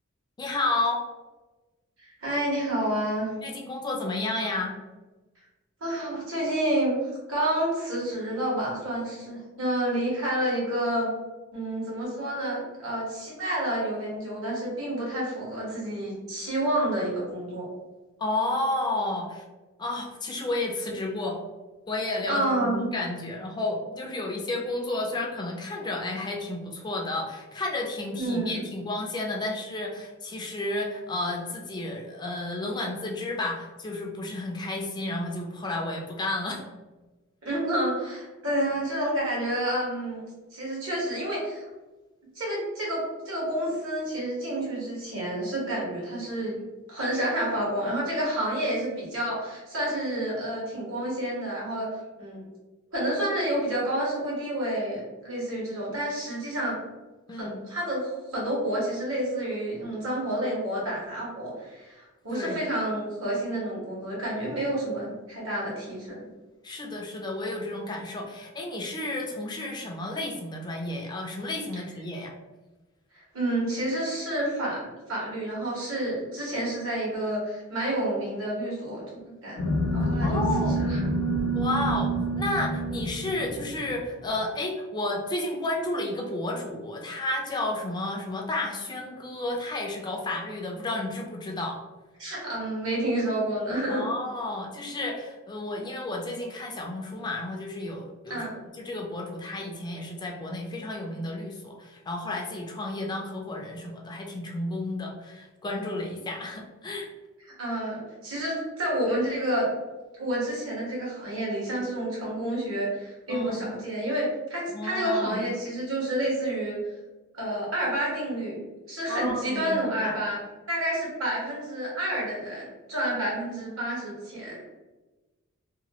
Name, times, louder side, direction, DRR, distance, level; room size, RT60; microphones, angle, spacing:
voice 1, 0.4-1.0 3.4-4.7 18.2-19.4 19.8-21.4 21.9-36.6 50.1-50.3 57.3-57.6 62.3-62.6 66.6-72.3 80.2-80.8 81.5-91.8 93.9-107.1 113.3-113.6 114.7-115.4 119.1-120.2, left 2 dB, 20° left, 0 dB, 0.3 m, -32 dB
voice 2, 2.0-3.3 5.8-6.9 7.3-11.1 11.5-17.6 22.3-22.9 28.1-28.5 37.4-40.2 40.5-41.7 42.3-46.6 46.9-51.9 52.2-52.4 52.9-56.8 57.3-66.2 73.1-79.6 79.9-80.4 80.8-81.0 92.2-94.0 98.3-98.5 107.6-109.6 110.2-114.2 114.5-116.8 117.4-118.6 118.9-120.4 120.7-124.6, right 1 dB, 70° right, -5 dB, 1.3 m, -29 dB
sound 1, 79.6-84.2, right 1 dB, 70° left, 0.6 m, -27 dB
2.9 x 2.2 x 2.9 m, 1.2 s
head